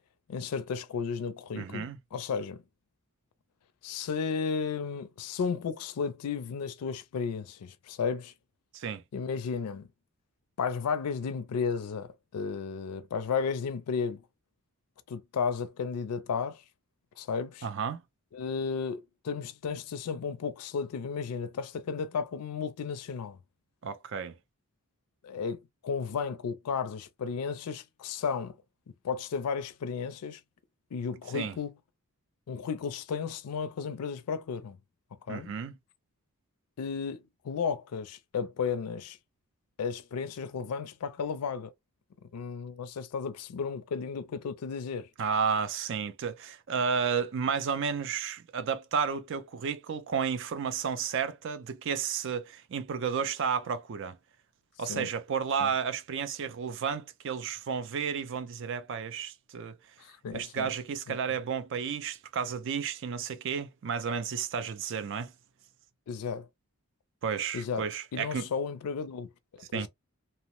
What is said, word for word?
em certas coisas no currículo. Uhum. Ou seja, se sou um pouco seletivo nas tuas experiências, percebes? Sim. Imagina, para as vagas de empresa, eh, para as vagas de emprego que tu estás a candidatar, percebes? Aham. Eh, temos, tens de ser sempre um pouco seletivo. Imagina, estás-te a candidatar para uma multinacional. Ok. É, convém colocar as experiências que são, podes ter várias experiências e o Sim. currículo, um currículo extenso não é o que as empresas procuram, ok? Uhum. E colocas apenas as experiências relevantes para aquela vaga. Hum, Não sei se estás a perceber um bocadinho do que eu estou-te a dizer. Ah, sim. Te- ah, mais ou menos adaptar o teu currículo com a informação certa de que esse empregador está à procura. Ou Sim, seja, pôr sim, lá a experiência relevante que eles vão ver e vão dizer: epá, este, sim, este sim. gajo aqui se calhar é bom para isto, por causa disto e não sei quê. Mais ou menos isso estás a dizer, não é? Exato, Pois, exato. pois. E É não que. só o empregador. Sim.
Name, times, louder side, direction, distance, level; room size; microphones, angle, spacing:
voice 1, 0.3-1.9 2.1-2.6 3.8-8.3 9.1-9.9 10.6-12.1 12.3-14.2 15.1-16.6 17.2-17.7 18.3-23.4 25.2-28.5 29.0-30.4 30.9-31.7 32.5-34.8 35.3-35.5 36.8-37.2 37.4-39.2 39.8-41.7 42.3-45.1 54.9-55.1 55.6-55.7 60.0-60.7 61.1-61.2 66.1-66.5 67.5-69.3 69.7-69.9, left 6 dB, 90° left, 0.4 m, -33 dB
voice 2, 1.6-2.0 8.7-9.0 17.6-18.0 23.8-24.3 31.3-31.5 35.3-35.7 45.2-54.2 54.8-59.8 60.3-65.3 67.2-68.5 69.7-69.9, right 6 dB, 55° right, 0.4 m, -32 dB
2.8 x 2.0 x 3.0 m
head